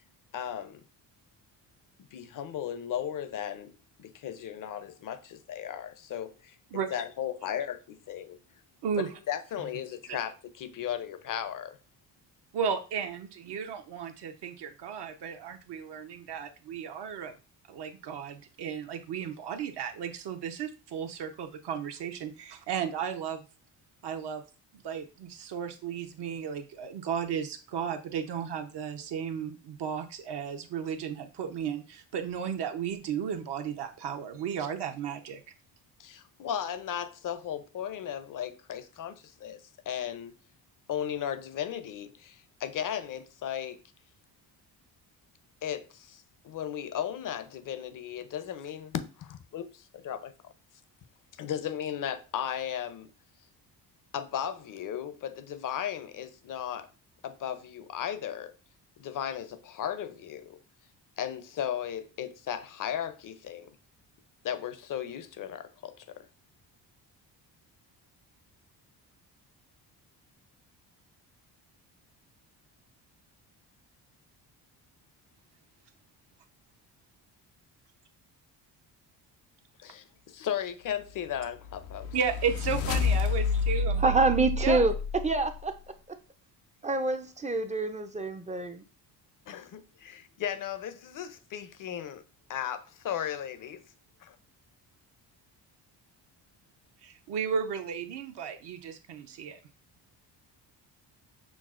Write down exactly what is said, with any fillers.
um, be humble and lower than because you're not as much as they are. So it's right. that whole hierarchy thing. Ooh. But it definitely is a trap to keep you out of your power. Well, and you don't want to think you're God, but aren't we learning that we are like God and like we embody that? Like, so this is full circle of the conversation. And I love, I love like Source leads me, like God is God, but I don't have the same box as religion had put me in. But knowing that we do embody that power, we are that magic. Well, and that's the whole point of like Christ consciousness and owning our divinity. Again, it's like, it's when we own that divinity, it doesn't mean, whoops, I dropped my phone. It doesn't mean that I am above you, but the divine is not above you either. The divine is a part of you. And so it, it's that hierarchy thing that we're so used to in our culture. Sorry, you can't see that on Clubhouse. Yeah, it's so funny. I was too. I'm like, uh, me too. Yeah. yeah. I was too, doing the same thing. Yeah, no, this is a speaking app. Sorry, ladies. We were relating, but you just couldn't see it.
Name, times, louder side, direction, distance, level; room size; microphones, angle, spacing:
voice 1, 0.3-0.8 2.1-6.6 6.9-8.4 9.0-11.8 36.0-40.3 40.9-43.8 45.6-50.5 51.3-53.1 54.1-56.9 57.2-58.5 59.0-60.6 61.2-63.8 64.4-66.3 79.8-82.1 89.5-92.2 92.5-93.8 94.2-94.4, left 9 dB, 50° left, 0.5 m, -36 dB
voice 2, 12.5-17.3 17.7-23.4 24.0-24.4 24.7-35.4 82.1-84.1 84.6-84.9 97.0-99.6, right 7 dB, 65° right, 0.7 m, -34 dB
sound 1, 81.4-85.6, left 3 dB, 90° left, 0.6 m, -29 dB
voice 3, 84.0-84.9 85.2-85.7 86.8-88.8, right 3 dB, 20° right, 0.4 m, -26 dB
6.0 x 2.0 x 2.4 m
cardioid pair, 70°, 43 cm